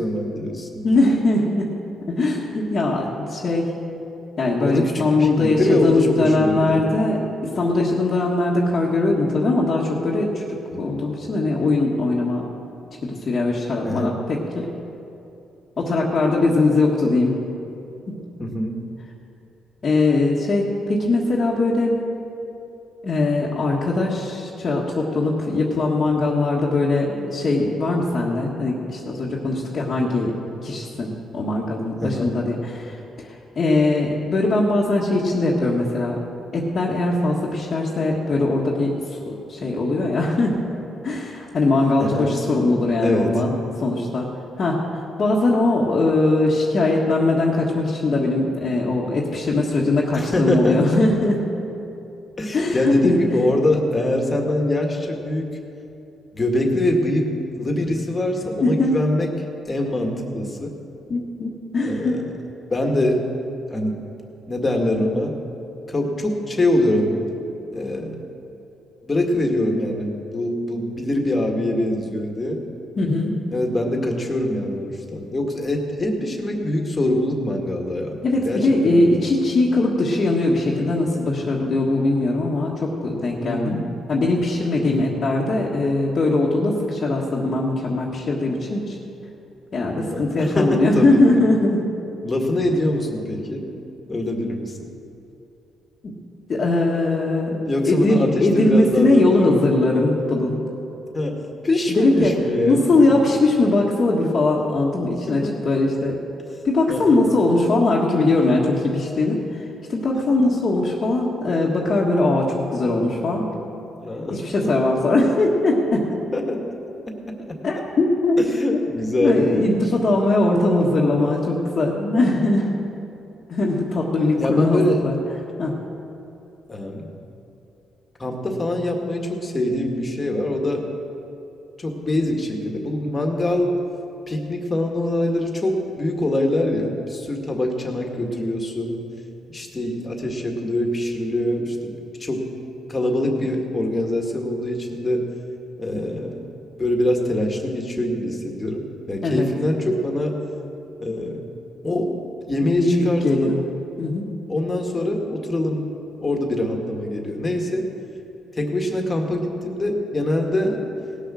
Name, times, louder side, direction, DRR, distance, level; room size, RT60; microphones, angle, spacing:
voice 1, 0.0-0.8 4.6-6.9 10.7-10.9 13.8-14.2 18.4-18.8 32.0-32.4 42.0-42.3 43.0-43.4 50.1-51.1 52.4-55.6 56.3-57.3 57.6-59.3 59.7-60.7 61.8-62.3 62.7-63.2 63.7-64.0 64.5-65.4 65.9-67.2 67.7-68.2 69.1-72.6 73.5-78.2 78.4-79.2 83.4-83.8 84.8-85.2 89.9-91.4 92.2-93.7 94.1-94.8 97.6-99.6 101.1-103.4 105.3-105.6 106.9-107.2 114.0-114.7 116.3-116.8 117.1-117.6 118.4-119.6 124.4-125.1 126.7-127.1 128.2-130.9 131.8-133.8 134.3-139.0 139.5-142.4 142.9-145.3 145.8-146.5 146.8-150.4 151.0-151.4 151.8-152.1 152.4-153.5 154.5-155.9 156.2-157.9 158.5-160.8, left 1 dB, 25° left, 2 dB, 1.9 m, -24 dB
voice 2, 0.8-1.7 2.1-3.7 4.4-12.4 13.0-14.7 15.8-17.4 18.1-18.2 19.8-22.1 23.0-30.3 30.6-36.2 36.5-40.6 41.0-43.5 43.8-44.3 44.6-51.4 52.5-53.5 58.6-58.9 61.1-62.1 73.0-73.4 78.2-83.8 84.1-89.0 89.7-91.9 96.0-96.1 96.5-97.6 97.9-100.6 101.9-102.4 102.7-106.2 106.6-109.6 109.9-113.5 114.3-116.1 117.6-118.4 118.7-118.8 119.2-122.7 123.5-125.2 125.6-125.7 149.2-149.5 152.6-153.6 154.0-154.3, left 2 dB, 45° left, -5 dB, 1.5 m, -21 dB
18.0 x 6.6 x 6.3 m, 2.8 s
cardioid pair, 90°, 0 cm